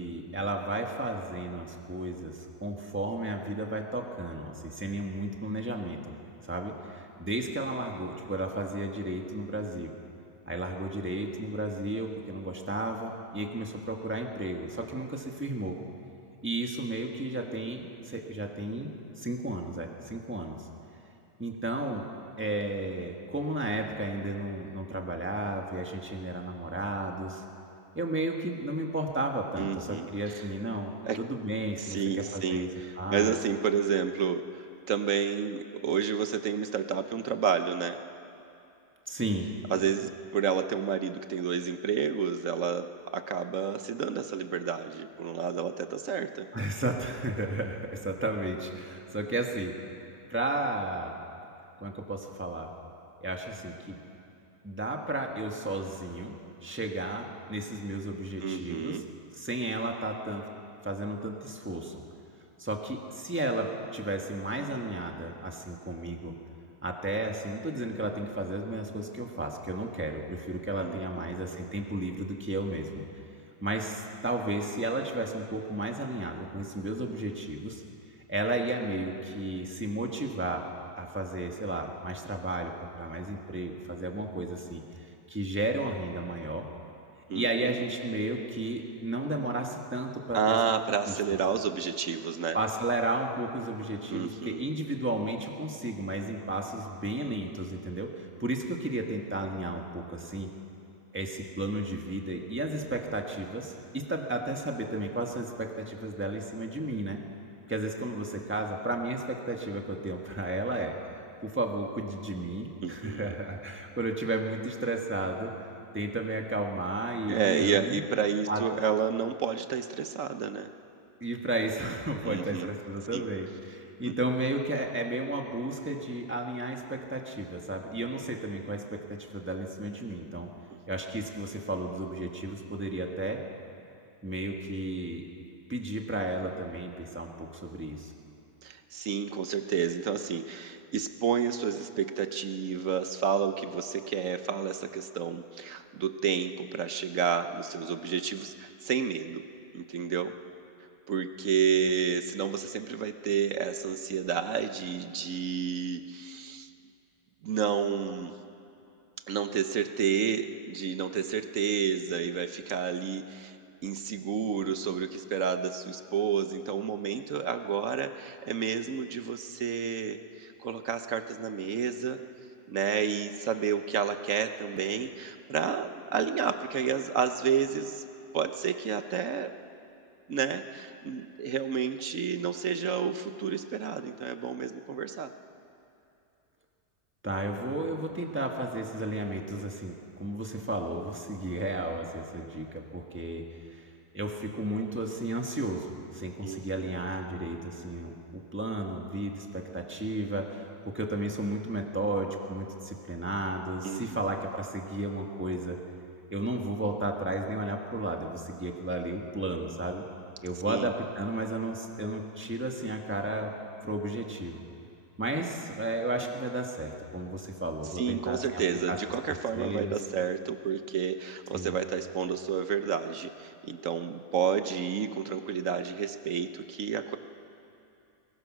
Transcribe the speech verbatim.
E ela vai fazendo as coisas conforme a vida vai tocando, assim, sem nem muito planejamento, sabe? Desde que ela largou, tipo, ela fazia direito no Brasil. Aí largou direito no Brasil porque não gostava e aí começou a procurar emprego, só que nunca se firmou. E isso meio que já tem, já tem cinco anos, é, cinco anos. Então, é, como na época ainda não, não trabalhava e a gente ainda era namorados, eu meio que não me importava tanto, eu só Uhum. queria assim, não, É, tudo bem, se você sim, quer fazer sim. isso, Mas faz. assim, por exemplo, também hoje você tem uma startup e um trabalho, né? Às Sim, vezes, por ela ter um marido que tem dois empregos, ela acaba se dando essa liberdade. Por um lado, ela até tá certa. exata- exatamente. Só que assim, pra. Como é que eu posso falar? Eu acho assim que dá pra eu sozinho chegar nesses meus objetivos Uhum. sem ela estar tanto, fazendo tanto esforço. Só que se ela tivesse mais alinhada assim comigo, até assim, não tô dizendo que ela tem que fazer as mesmas coisas que eu faço, que eu não quero. Eu prefiro que ela tenha mais Uhum. assim tempo livre do que eu mesmo. Mas talvez se ela tivesse um pouco mais alinhada com esses meus objetivos, ela ia meio que se motivar a fazer, sei lá, mais trabalho, procurar mais emprego, fazer alguma coisa assim que gere uma renda maior. E aí a Uhum. gente meio que não demorasse tanto para ter essas Ah, pra conquistas, acelerar os objetivos, né? para acelerar um pouco os objetivos, porque Uhum. individualmente eu consigo, mas em passos bem lentos, entendeu? Por isso que eu queria tentar alinhar um pouco assim esse plano de vida e as expectativas, e ta- até saber também quais são as expectativas dela em cima de mim, né? Porque às vezes quando você casa, para mim a expectativa que eu tenho para ela é, por favor, cuide de mim. Uhum. Quando eu estiver muito estressado, tenta me acalmar e me É, e, a- e ame. para isso ela não pode estar estressada, né? E para isso pode estar Uhum. estressado Sim. também. Então, meio que é, é meio uma busca de alinhar expectativas, sabe? E eu não sei também qual é a expectativa dela em cima de mim. Então, eu acho que isso que você falou dos objetivos poderia até meio que pedir para ela também pensar um pouco sobre isso. Sim, com certeza. Então, assim, expõe as suas expectativas, fala o que você quer, fala essa questão do tempo para chegar nos seus objetivos sem medo, entendeu? Porque senão você sempre vai ter essa ansiedade de não não ter certe de não ter certeza e vai ficar ali inseguro sobre o que esperar da sua esposa. Então o momento agora é mesmo de você colocar as cartas na mesa, né, e saber o que ela quer também, para alinhar, porque aí às às vezes pode ser que até, né, hum, realmente não seja o futuro esperado, então é bom mesmo conversar. Tá, eu vou, eu vou tentar fazer esses alinhamentos assim, como você falou, eu vou seguir real assim, essa dica, porque eu fico muito assim ansioso, sem conseguir Uhum, alinhar direito assim o o plano, vida, expectativa, porque eu também sou muito metódico, muito disciplinado. Se falar que é uhum, para seguir uma coisa, eu não vou voltar atrás nem olhar para o lado, eu vou seguir aquilo ali, o plano, sabe? Eu vou sim. adaptando, mas eu não, eu não tiro assim a cara pro objetivo. Mas é, eu acho que vai dar certo, como você falou. Vou Sim, tentar com assim, certeza. aplicar as De qualquer forma vai dar expectativas. certo, porque você vai Sim, estar expondo a sua verdade. Então pode ir com tranquilidade e respeito que a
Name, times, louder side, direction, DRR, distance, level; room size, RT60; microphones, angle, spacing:
voice 1, 0.0-6.1 6.4-9.9 10.5-15.8 16.4-20.6 21.4-22.0 22.4-27.4 27.9-32.0 32.3-32.7 33.0-33.4 39.1-39.5 46.5-49.7 50.3-51.1 51.8-52.7 53.2-54.0 54.6-56.3 56.6-59.0 59.4-60.4 60.8-62.0 62.6-66.3 66.8-73.0 73.6-77.8 78.3-80.6 80.9-82.7 83.0-86.7 87.3-90.7 91.1-91.2 92.5-100.5 101.1-107.2 107.7-115.5 115.9-118.0 118.5-118.6 121.2-129.0 129.3-130.5 130.9-133.4 134.2-135.2 135.7-138.1 187.2-193.9 194.1-200.7 200.9-205.8 206.3-210.0 210.4-213.5 213.8-214.6 215.2-218.6 218.9-219.0 219.3-219.9 221.5-221.7, right 1 dB, 5° right, 2 dB, 1.5 m, -33 dB
voice 2, 29.6-30.4 31.0-31.2 31.8-32.7 33.1-38.0 39.7-42.9 43.1-46.5 58.4-59.1 70.8-71.4 87.3-87.9 90.3-92.6 94.1-94.7 112.8-113.3 117.3-120.7 122.2-122.7 123.1-123.3 124.1-124.2 138.6-149.4 149.7-150.3 151.1-156.7 157.4-158.4 159.3-163.5 163.8-172.2 172.7-178.0 178.3-179.5 180.3-185.3 196.4-196.9 203.8-204.3 210.7-210.9 218.0-227.2, right 7 dB, 55° right, 9 dB, 1.1 m, -30 dB
22.0 x 20.0 x 6.2 m, 2.7 s
omnidirectional pair, 1.8 m